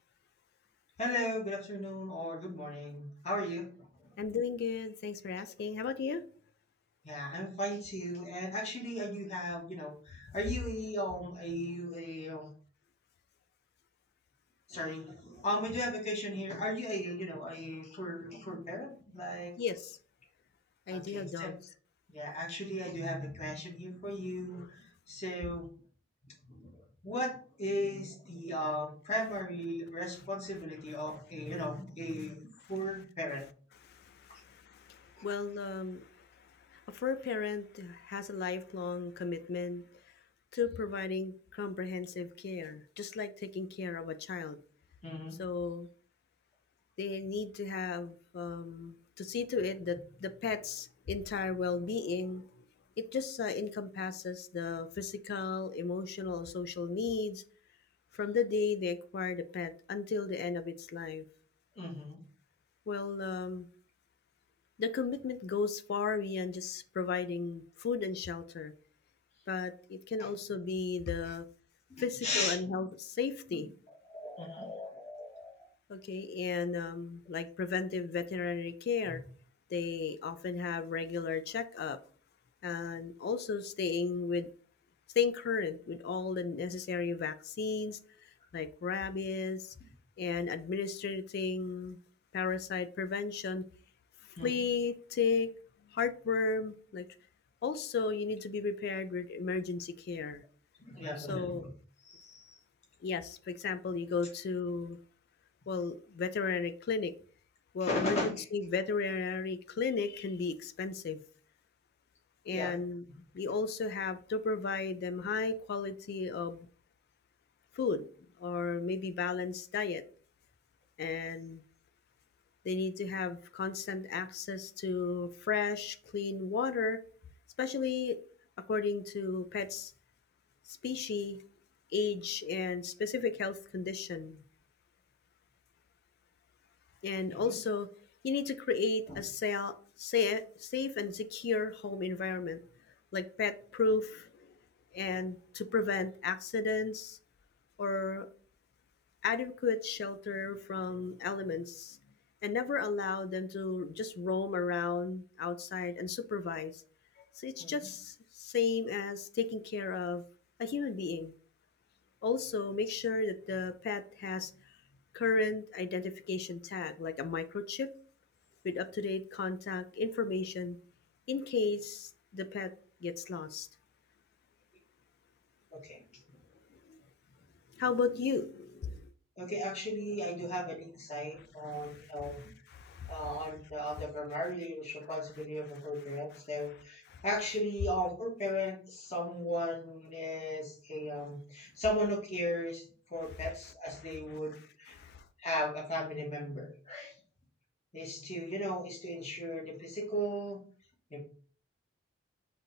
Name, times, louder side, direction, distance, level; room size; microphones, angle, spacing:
voice 1, 1.0-3.7 7.0-12.5 14.7-19.5 20.9-21.5 22.1-25.7 26.5-26.7 27.0-32.4 32.7-33.4 35.2-35.3 45.0-45.4 61.8-62.2 70.2-70.3 71.9-72.6 74.1-75.5 79.1-79.2 94.4-94.5 100.8-101.7 102.0-102.6 107.8-108.5 112.5-112.7 137.3-137.6 157.6-157.7 175.8-176.0 179.4-182.3 183.1-194.5 194.8-195.0 195.4-197.1 197.9-200.6 201.1-201.2, left 1 dB, 35° left, 1.2 m, -37 dB
voice 2, 4.2-6.2 19.6-20.0 20.9-21.6 24.5-24.7 33.9-36.1 36.7-39.8 40.5-44.6 45.4-45.9 47.0-52.5 53.0-57.4 58.1-61.2 62.9-63.7 64.8-68.7 69.5-71.5 72.0-73.7 75.9-79.2 79.7-82.0 82.6-84.5 85.2-88.0 88.5-89.7 90.2-92.0 92.3-93.6 94.4-95.5 95.9-97.1 97.6-100.4 101.2-101.6 103.0-105.0 105.7-107.1 107.7-111.2 112.5-113.0 113.3-116.7 117.8-118.1 118.4-120.0 121.0-121.6 122.6-127.0 127.6-128.2 128.7-129.9 130.8-131.4 131.9-134.4 137.0-137.9 138.2-142.6 143.1-144.5 144.9-147.2 147.8-148.3 149.2-152.0 152.4-156.8 157.4-160.2 160.6-161.3 162.2-164.5 165.1-167.9 168.6-170.8 171.3-172.7 173.0-173.7 176.9-177.0 177.8-179.1 181.7-182.0 182.3-182.5 182.7-183.2 187.1-187.2 194.9-195.2, left 5 dB, 55° left, 0.3 m, -34 dB
7.3 x 2.7 x 2.6 m
head